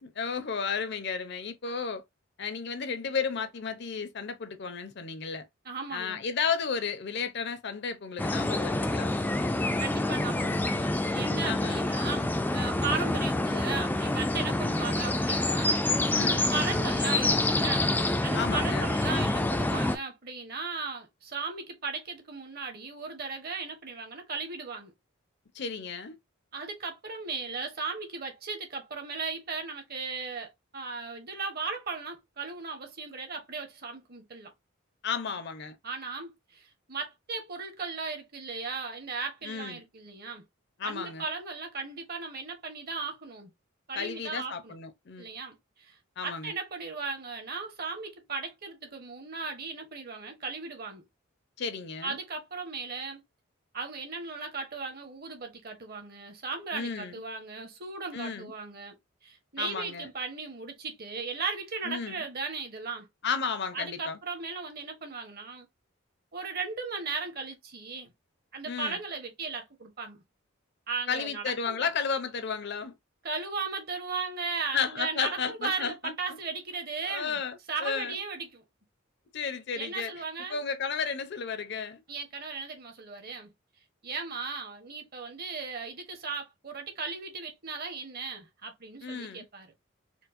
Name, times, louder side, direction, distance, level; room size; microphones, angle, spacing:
voice 1, 0.0-2.0 2.4-5.4 5.9-9.1 11.1-11.9 16.1-16.5 18.3-18.9 25.5-26.2 35.0-35.8 39.4-39.8 40.8-41.3 43.9-45.3 46.2-46.5 51.6-52.2 56.7-57.1 58.1-58.5 59.6-60.1 61.8-62.2 63.2-64.2 68.7-69.0 71.1-72.9 74.7-76.1 77.1-78.2 79.3-80.2 80.5-82.0 89.0-89.5, left 6 dB, 55° left, 0.6 m, -33 dB
voice 2, 5.6-6.2 9.4-15.8 16.1-16.2 16.5-17.9 18.2-24.9 26.5-34.5 35.8-40.4 40.8-43.5 43.9-44.7 45.2-51.0 52.0-53.2 53.7-58.9 59.2-63.1 63.7-65.7 66.3-68.1 68.5-70.2 70.9-71.9 73.2-77.4 77.7-78.6 79.7-80.6 82.1-83.5 84.0-89.7, right 4 dB, 50° right, 1.0 m, -37 dB
sound 1, 8.2-20.0, left 2 dB, 10° left, 0.3 m, -27 dB
4.4 x 2.1 x 2.5 m
head